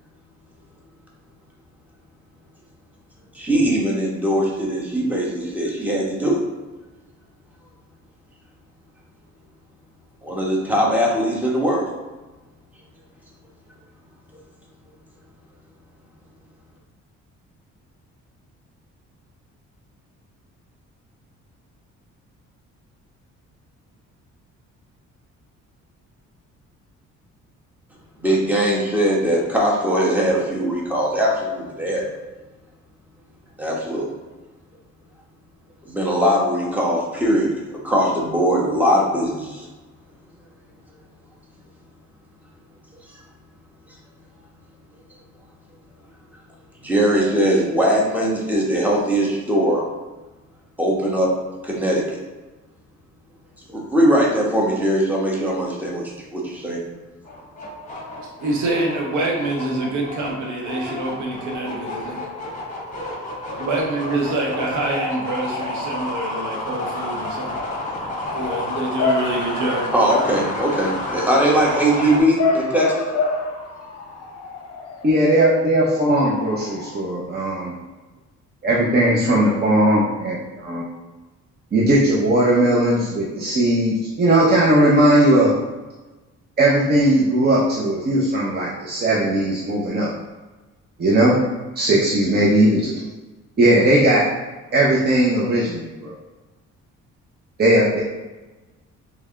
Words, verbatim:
She even endorsed it, and she basically said she had to do it. One of the top athletes in the world. Big Game said that Costco has had a few recalls. Absolutely, they have. Absolutely. There's been a lot of recalls, period, across the board, a lot of businesses. Jerry says Wegmans is the healthiest store. Open up Connecticut. Rewrite that for me, Jerry, so I'll make sure I understand what, you, what you're saying. He's saying that Wegmans is a good company. They should open in Connecticut. Wegmans is like a high-end grocery similar to like Whole Foods. They do a really good job. Oh, okay, okay. Are they like A G B in Texas? Yeah, they're they're a farm grocery store. Um, everything's from the farm, and um, you get your watermelons with the seeds. You know, it kind of remind you of everything you grew up to. If you was from like the seventies moving up, you know, sixties maybe. Yeah, they got everything original, bro. They are,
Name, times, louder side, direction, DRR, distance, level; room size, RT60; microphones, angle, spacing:
voice 1, 3.3-6.4 10.2-11.9 28.2-32.1 33.6-34.1 35.9-39.6 46.8-49.8 50.8-51.3 51.6-52.2 53.7-56.8 69.9-73.0, equal, 5° right, -3 dB, 1.1 m, -20 dB
sound 1, 57.2-72.2, left 1 dB, 25° left, 1.2 m, -30 dB
voice 2, 58.4-62.2 63.6-67.6 68.3-69.9, right 2 dB, 75° right, -1 dB, 0.9 m, -25 dB
Bark / Motor vehicle (road) / Siren, 68.3-77.0, left 4 dB, 55° left, 0.7 m, -29 dB
voice 3, 75.0-77.7 78.6-80.9 81.7-85.5 86.6-90.1 91.0-91.4 91.8-93.0 93.6-94.2 94.7-96.1 97.6-98.0, right 1 dB, 35° right, -5 dB, 0.8 m, -18 dB
3.4 x 3.3 x 3.6 m, 1.2 s
cardioid pair, 90°, 30 cm